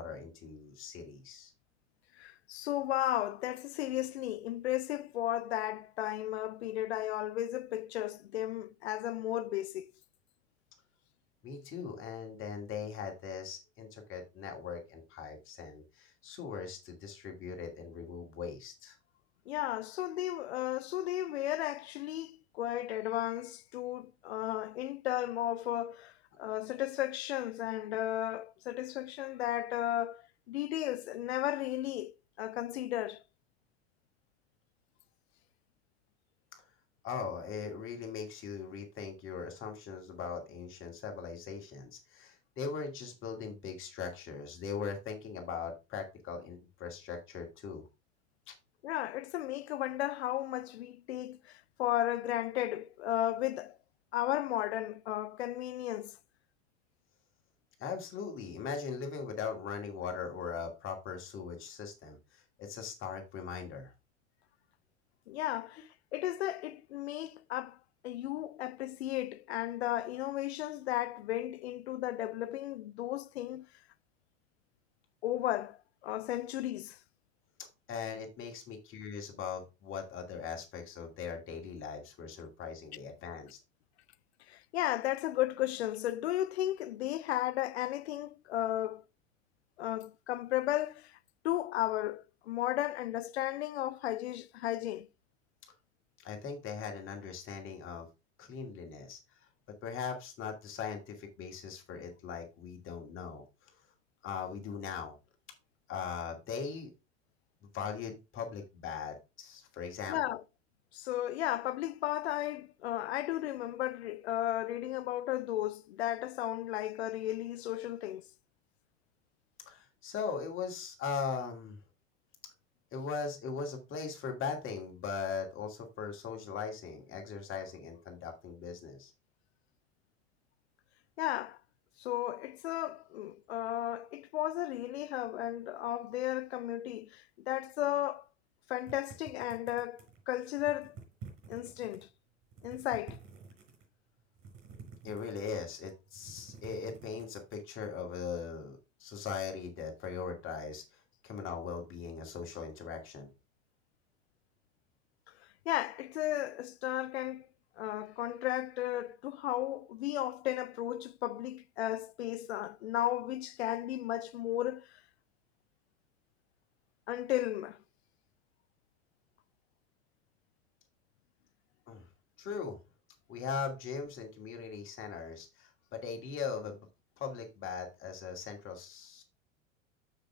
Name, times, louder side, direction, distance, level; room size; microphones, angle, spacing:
voice 1, 0.0-1.5 11.4-19.0 36.5-36.6 37.0-47.8 48.5-48.6 57.8-63.9 77.9-83.6 96.2-98.1 98.4-99.2 99.8-103.4 104.2-105.1 105.9-106.9 107.6-110.4 119.7-121.8 122.9-129.1 145.0-150.8 151.2-153.3 171.9-172.0 172.4-172.8 173.3-176.9 177.2-179.2, left 6 dB, 30° left, 2.4 m, -40 dB
voice 2, 2.2-9.9 19.5-33.2 48.8-53.8 54.1-56.2 65.3-67.8 68.0-73.7 75.2-77.0 84.5-89.0 89.8-91.2 91.4-95.1 110.1-110.4 110.9-118.3 131.2-131.6 132.0-138.3 138.7-141.0 141.5-142.1 142.6-143.2 155.7-157.5 157.8-165.0 167.1-167.8, left 14 dB, 55° left, 0.6 m, -34 dB
sound 1, 138.9-140.2 140.6-142.0 142.4-143.9 144.4-145.7 146.1-147.9, right 5 dB, 40° right, 4.6 m, -50 dB
7.5 x 6.4 x 3.5 m
figure-of-eight pair, 85°, 38 cm